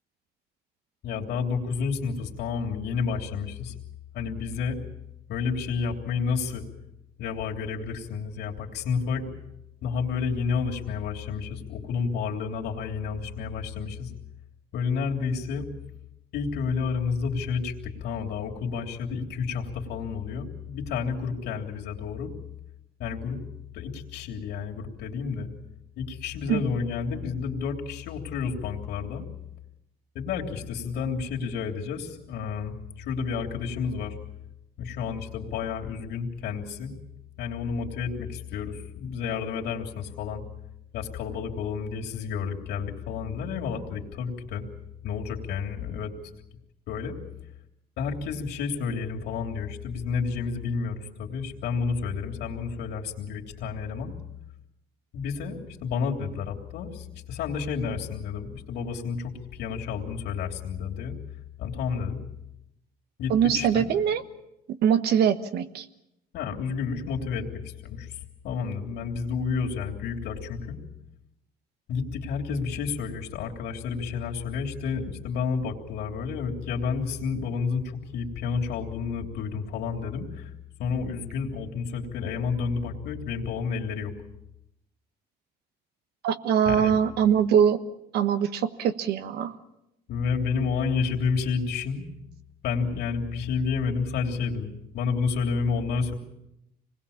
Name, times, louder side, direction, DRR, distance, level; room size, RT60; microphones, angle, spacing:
voice 1, 1.0-3.7 4.1-4.8 5.3-6.6 7.2-9.3 9.8-14.1 14.7-15.7 16.3-17.7 18.0-22.3 23.0-23.4 23.7-25.5 25.9-29.2 30.1-34.2 34.8-36.9 37.4-40.4 40.9-44.7 45.0-46.1 46.9-47.2 48.0-54.1 55.1-61.2 61.6-62.2 63.2-63.9 66.3-68.1 68.4-70.8 71.9-80.5 80.8-84.1 86.6-87.0 90.1-92.1 92.6-96.1, left 5 dB, 80° left, 1 dB, 3.3 m, -30 dB
voice 2, 63.3-64.2 64.7-65.8 86.2-87.8 88.1-89.5, right 8 dB, 75° right, 11 dB, 1.3 m, -23 dB
26.0 x 20.0 x 7.2 m, 0.84 s
cardioid pair, 110°, 17 cm